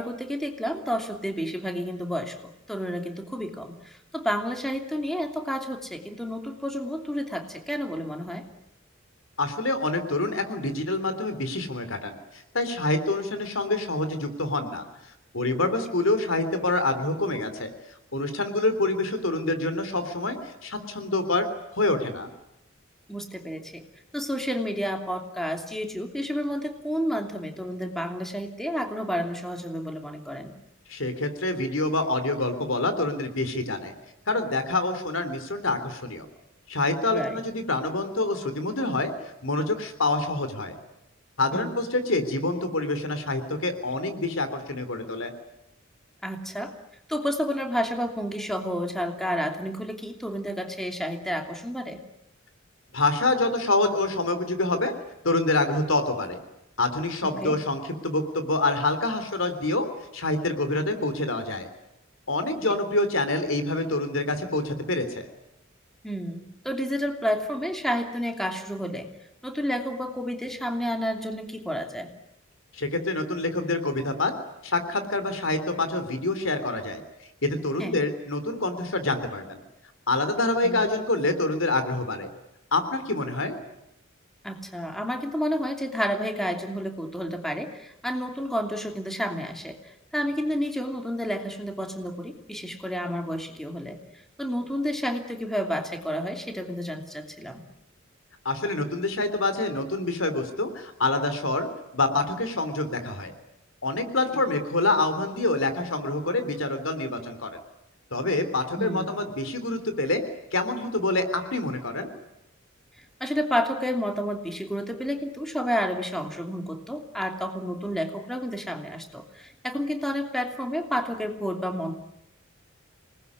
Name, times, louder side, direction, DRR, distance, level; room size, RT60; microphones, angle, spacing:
voice 1, 0.0-2.4 2.7-8.5 23.1-23.8 24.1-30.5 37.1-37.4 41.5-41.7 46.2-46.7 47.1-52.0 57.2-57.6 66.0-69.1 69.4-72.1 77.8-77.9 80.6-80.8 84.4-89.8 90.1-94.0 94.4-97.6 108.8-109.1 113.2-121.9, equal, ahead, 4 dB, 2.9 m, -30 dB
voice 2, 9.4-14.9 15.3-17.7 18.1-21.5 21.7-22.3 30.9-33.9 34.3-36.3 36.7-39.1 39.4-40.8 41.4-45.3 52.9-54.9 55.2-56.4 56.8-59.9 60.1-61.7 62.3-65.3 72.7-74.3 74.6-77.0 77.4-79.6 80.1-82.3 82.7-83.6 98.5-101.7 101.9-103.3 103.8-107.5 108.1-110.2 110.5-112.1, left 2 dB, 75° left, 10 dB, 3.7 m, -26 dB
27.0 x 20.0 x 9.7 m, 0.85 s
head